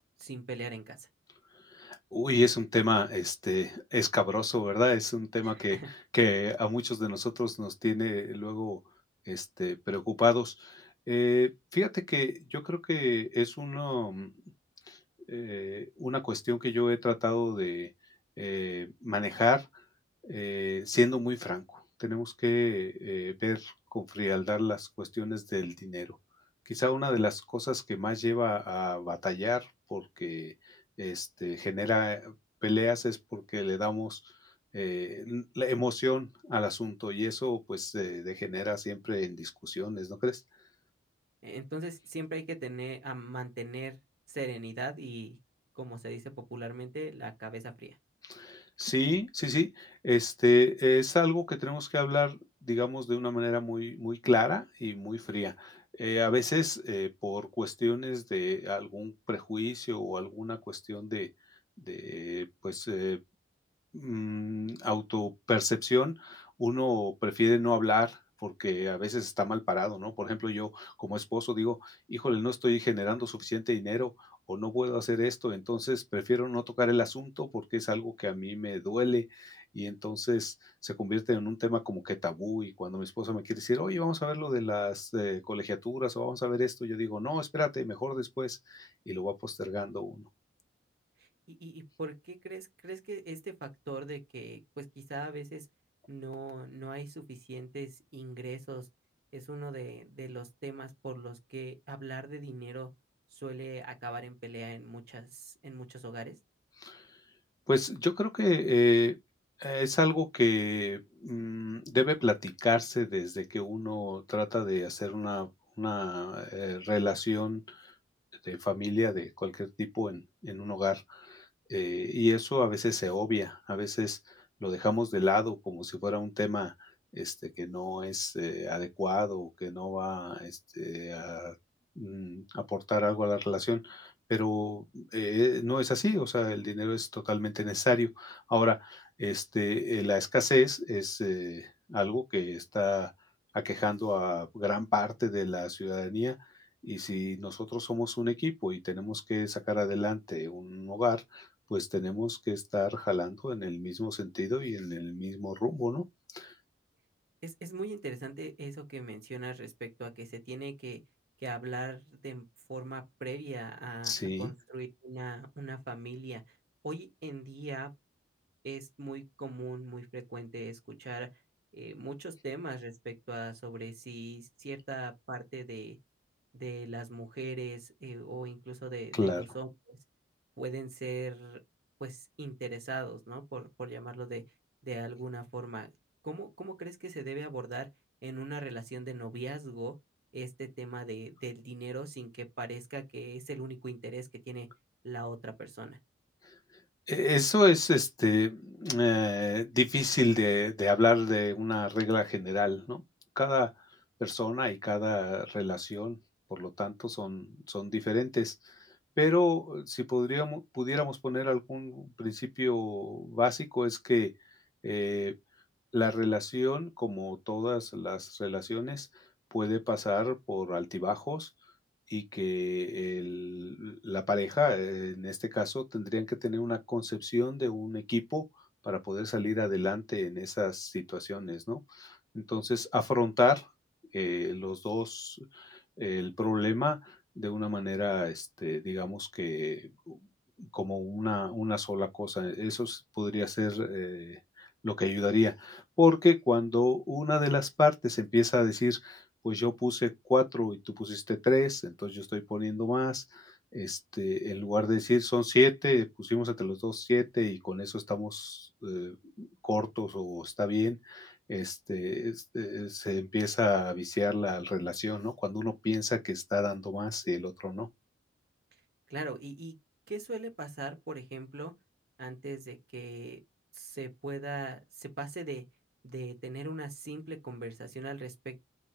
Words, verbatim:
sin pelear en casa? Uy, es un tema, este, escabroso, ¿verdad? Es un tema que que a muchos de nosotros nos tiene luego, este, preocupados. Eh, fíjate que yo creo que es uno, mm, eh, una cuestión que yo he tratado de, eh, manejar, eh, siendo muy franco. Tenemos que, eh, ver con frialdad las cuestiones del dinero. Quizá una de las cosas que más lleva a batallar porque, este, genera peleas es porque le damos, eh, l la emoción al asunto y eso, pues, se degenera siempre en discusiones, ¿no crees? Entonces, siempre hay que tener a mantener serenidad y, como se dice popularmente, la cabeza fría. Sí, sí, sí. Este, es algo que tenemos que hablar, digamos, de una manera muy muy clara y muy fría. Eh, a veces, eh, por cuestiones de algún prejuicio o alguna cuestión de de, pues, eh, mm, autopercepción, uno prefiere no hablar porque a veces está mal parado, ¿no? Por ejemplo, yo como esposo digo: "Híjole, no estoy generando suficiente dinero o no puedo hacer esto, entonces prefiero no tocar el asunto porque es algo que a mí me duele", y entonces se convierte en un tema como que tabú, y cuando mi esposa me quiere decir: "Oye, vamos a ver lo de las, eh, colegiaturas o vamos a ver esto", yo digo: "No, espérate, mejor después", y lo va postergando uno. ¿Y y y por qué crees crees que este factor de que, pues, quizá a veces no no hay suficientes ingresos es uno de de los temas por los que hablar de dinero suele acabar en pelea en muchas en muchos hogares? Pues, yo creo que, eh, es algo que, mm, debe platicarse desde que uno trata de hacer una una, eh, relación de familia de cualquier tipo en en un hogar, eh, y eso a veces se obvia, a veces lo dejamos de lado como si fuera un tema, este, que no es, eh, adecuado o que no va, este, a, mm, aportar algo a la relación, pero, eh, no es así, o sea, el dinero es totalmente necesario. Ahora, este, eh, la escasez es, eh, algo que está aquejando a gran parte de la ciudadanía, y si nosotros somos un equipo y tenemos que sacar adelante un hogar, pues tenemos que estar jalando en el mismo sentido y en el mismo rumbo, ¿no? Es es muy interesante eso que mencionas respecto a que se tiene que que hablar de forma previa a a Sí. construir una una familia. Hoy en día es muy común, muy frecuente escuchar, eh, muchos temas respecto a sobre si cierta parte de de las mujeres, eh, o incluso de de los Claro. hombres pueden ser, pues, interesados, ¿no? Por por llamarlo de de alguna forma. ¿Cómo cómo crees que se debe abordar en una relación de noviazgo este tema de del dinero sin que parezca que es el único interés que tiene la otra persona? E eso es, este, eh, difícil de de hablar de una regla general, ¿no? Cada persona y cada relación, por lo tanto, son son diferentes, pero si podríamo pudiéramos poner algún principio básico, es que, eh, la relación, como todas las relaciones, puede pasar por altibajos y que el la pareja, en este caso, tendrían que tener una concepción de un equipo para poder salir adelante en esas situaciones, ¿no? Entonces, afrontar, eh, los dos el problema de una manera, este, digamos que como una una sola cosa. Eso s podría ser, eh, lo que ayudaría, porque cuando una de las partes empieza a decir: "Pues yo puse cuatro y tú pusiste tres, entonces yo estoy poniendo más", este, en lugar de decir: "Son siete, pusimos entre los dos siete y con eso estamos, eh, cortos o está bien", este este, se empieza a viciar la relación, ¿no? Cuando uno piensa que está dando más y el otro no. Claro, ¿y y qué suele pasar, por ejemplo, antes de que se pueda se pase de de tener una simple conversación al respecto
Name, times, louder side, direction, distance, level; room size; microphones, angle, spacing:
voice 1, 0.2-1.1 5.4-5.9 41.4-44.0 44.3-45.4 45.7-48.0 91.5-95.6 96.1-98.9 99.3-102.9 103.3-106.3 157.4-161.0 161.4-162.4 162.7-166.4 166.8-167.9 168.6-171.3 171.7-176.0 176.5-180.0 180.6-181.6 182.0-184.4 184.8-185.9 186.2-187.9 188.2-190.0 190.3-194.7 195.0-196.0 269.1-269.8 270.1-271.7 272.2-273.4 273.7-275.6 276.0-278.6, right 3 dB, 55° right, 0.9 m, -40 dB
voice 2, 1.7-8.8 9.3-14.3 14.9-15.0 15.3-17.9 18.4-19.7 20.2-26.2 26.7-32.3 32.6-34.3 34.7-40.4 48.2-61.3 61.9-63.2 63.9-90.1 106.8-107.1 107.7-109.2 109.6-115.5 115.8-117.9 118.4-131.5 132.0-143.1 143.6-146.4 146.8-156.0 156.3-156.5 164.0-164.5 179.1-179.4 196.4-196.5 197.1-203.0 203.4-203.7 204.2-206.2 206.5-208.8 209.2-214.3 214.8-215.3 215.9-219.1 219.5-221.5 222.1-228.4 228.8-233.7 234.1-240.2 240.6-267.9, left 2 dB, 20° left, 0.5 m, -30 dB
3.1 x 2.4 x 4.2 m
head